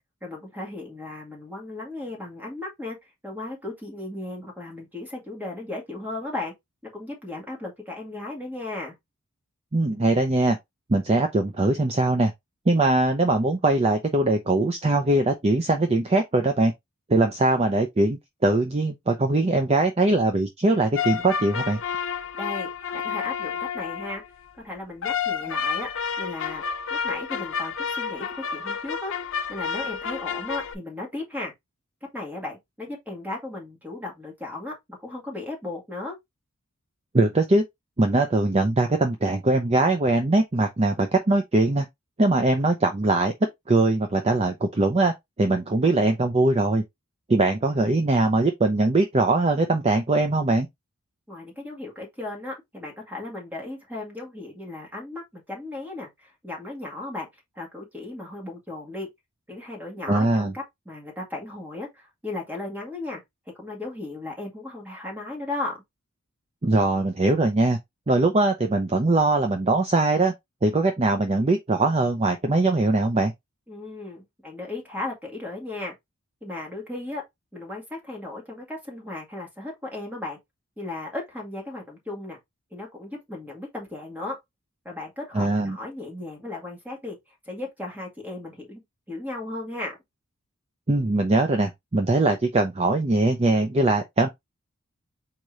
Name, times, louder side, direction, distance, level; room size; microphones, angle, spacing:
voice 1, 0.2-6.5 6.8-9.0 22.4-24.2 24.6-25.9 26.2-26.6 26.9-29.2 29.5-31.5 32.1-36.2 51.3-57.3 57.5-59.1 59.5-63.2 63.6-65.8 73.7-75.9 76.4-77.2 77.5-80.4 80.8-82.4 82.7-84.4 84.8-88.8 89.1-90.0, left 2 dB, 10° right, 2.0 m, -36 dB
voice 2, 9.7-10.6 10.9-12.3 12.7-16.7 17.1-21.8 37.1-37.6 38.0-41.9 42.2-43.3 43.7-46.8 47.3-50.7 60.1-60.5 66.6-67.8 68.1-70.3 70.6-73.3 85.3-85.8 90.9-94.3, right 2 dB, 30° right, 0.6 m, -21 dB
sound 1, 20.9-24.3 25.0-30.7, left 7 dB, 60° left, 0.6 m, -30 dB
4.8 x 4.4 x 2.5 m
head